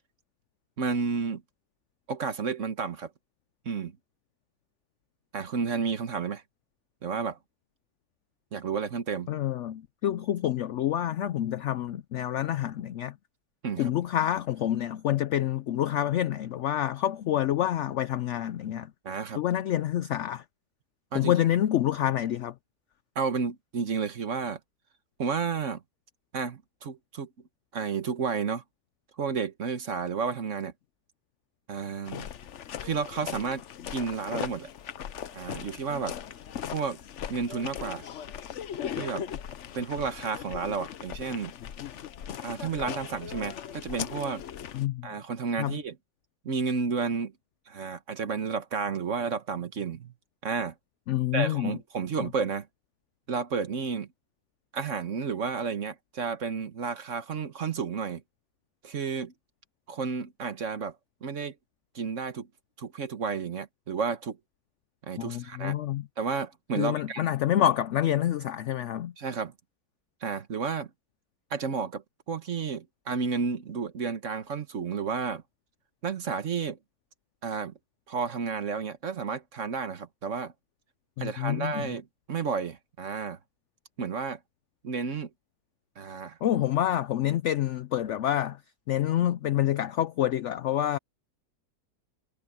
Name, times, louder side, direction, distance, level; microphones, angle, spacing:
voice 1, 0.8-1.4 2.1-3.1 3.6-3.9 5.3-6.4 7.0-7.4 8.5-9.3 13.6-13.9 19.0-19.4 21.1-21.3 23.1-24.6 25.2-25.8 26.3-27.3 27.7-28.6 29.2-30.7 31.7-32.3 32.8-33.6 33.9-34.7 35.3-36.2 36.7-37.0 37.3-38.1 39.0-39.2 39.7-41.5 42.4-44.4 45.0-46.0 46.4-47.3 47.7-50.1 50.4-50.7 51.3-52.7 53.3-54.1 54.7-58.2 58.8-59.3 59.9-60.9 61.2-61.5 61.9-62.5 62.8-64.4 65.1-65.8 66.2-67.3 69.2-69.5 70.2-70.9 71.5-75.4 76.0-76.8 77.4-77.7 78.1-80.5 81.2-83.4 84.0-84.4 84.8-85.3 86.0-86.4, right 5 dB, 50° right, 1.5 m, -31 dB
voice 2, 9.3-13.1 13.8-18.9 19.4-20.4 21.1-22.5 44.7-45.1 45.6-45.8 51.1-51.7 65.2-66.1 66.8-69.1 81.2-81.9 86.4-88.6 88.9-91.0, left 12 dB, 75° left, 0.6 m, -27 dB
sound 1, 32.1-44.9, left 9 dB, 55° left, 0.9 m, -39 dB
omnidirectional pair, 1.7 m